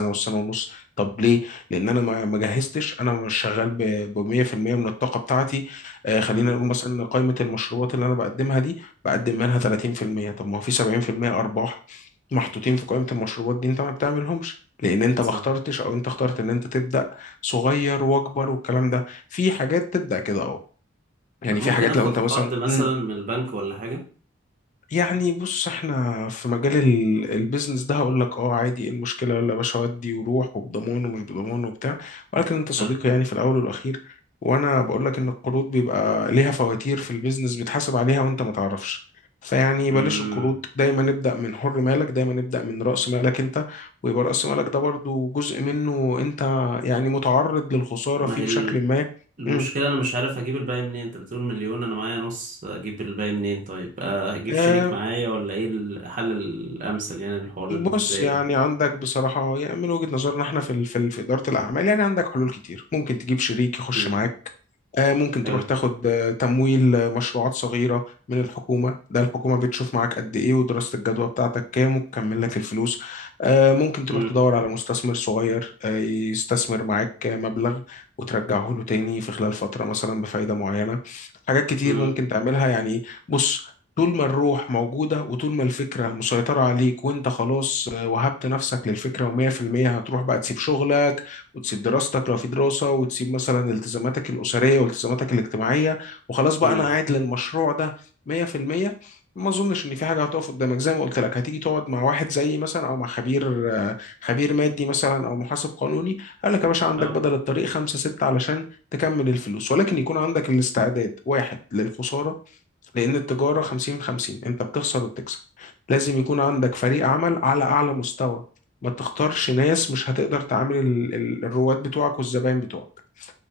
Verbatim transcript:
سنة والسنة ونص. طب ليه؟ لأن أنا ما ما جهزتش، أنا مش شغال ب مية في المية من الطاقة بتاعتي. آه، خلينا نقول مثلا إن قائمة المشروبات اللي أنا بقدمها دي بقدم منها ثلاثين في المية. طب ما هو في سبعين في المية أرباح محطوطين في قائمة المشروبات دي، أنت ما بتعملهمش لأن أنت ما صح. اخترتش، أو أنت اخترت إن أنت تبدأ صغير وأكبر والكلام ده. في حاجات تبدأ كده أه، طب يعني في ممكن حاجات لو أنت اخد قرض مثلا مثلا من البنك ولا حاجة؟ يعني بص، احنا في مجال ال- البيزنس ده هقول لك اه عادي، ايه المشكله؟ يلا يا باشا ودي وروح، وبضمان ومش بضمان وبتاع. ولكن انت اه. صديقي يعني في الاول والاخير. وانا بقول لك ان القروض بيبقى ليها فواتير في البيزنس بتحاسب عليها وانت ما تعرفش. فيعني بلاش القروض، امم. دايما نبدا من حر مالك، دايما نبدا من راس مالك انت. ويبقى راس مالك ده برضو جزء منه انت يعني متعرض للخساره ما فيه هي بشكل ال- ما. مم. المشكلة أنا مش عارف أجيب الباقي منين. أنت بتقول مليون، أنا معايا نص، أجيب الباقي منين؟ طيب آه، هجيب شريك آه، معايا ولا إيه الحل الأمثل يعني للحوار بص إزاي؟ يعني عندك بصراحة، يعني من وجهة نظرنا احنا في ال- في ال- في إدارة الأعمال، يعني عندك حلول كتير. ممكن تجيب شريك يخش امم. معاك. آه، ممكن تروح حلو. تاخد آه، تمويل آه، مشروعات صغيرة من الحكومة. ده الحكومة بتشوف معاك قد إيه ودراسة الجدوى بتاعتك كام وتكمل لك الفلوس. آه، ممكن تروح امم. تدور على مستثمر صغير آه، يستثمر معاك آه، مبلغ وترجعه له تاني في خلال فترة مثلا بفايدة معينة. حاجات كتير امم. ممكن تعملها يعني. بص، طول ما الروح موجودة وطول ما الفكرة مسيطرة عليك وانت خلاص آه، وهبت نفسك للفكرة ومية في المية، هتروح بقى تسيب شغلك وتسيب دراستك لو في دراسة، وتسيب مثلا التزاماتك الأسرية والتزاماتك الاجتماعية، وخلاص بقى أنا امم. قاعد للمشروع ده مية في المية. ما أظنش إن في حاجة هتقف قدامك. زي ما قلت لك، هتيجي تقعد مع واحد زيي مثلا، أو مع خبير آه، خبير مادي مثلا، أو محاسب قانوني، قال لك يا باشا عندك اه. بدل الطريق خمسة ستة علشان تكمل الفلوس. ولكن يكون عندك الاستعداد، واحد، للخسارة، لأن التجارة خمسين خمسين، أنت بتخسر وبتكسب. لازم يكون عندك فريق عمل على أعلى مستوى. ما تختارش ناس مش هتقدر تعامل ال- ال- الرواد بتوعك والزباين بتوعك.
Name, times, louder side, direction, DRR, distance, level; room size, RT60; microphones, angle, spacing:
voice 1, 0.0-14.5 14.8-20.6 21.4-22.9 24.9-34.0 34.4-39.0 39.4-49.0 49.5-49.7 54.5-54.9 57.7-64.3 64.9-68.0 68.3-83.7 84.0-97.9 98.3-108.6 109.0-112.3 112.9-118.4 118.8-122.8 123.2-123.3, left 3 dB, 40° left, 7 dB, 0.3 m, -23 dB
voice 2, 21.5-24.0 32.8-32.9 39.9-40.5 48.2-48.9 49.4-58.3 63.9-64.2 65.4-65.6 74.1-74.3 81.8-82.1 96.6-96.8 107.0-107.2, right 2 dB, 40° right, 1 dB, 0.6 m, -28 dB
2.5 x 2.1 x 2.6 m, 0.39 s
head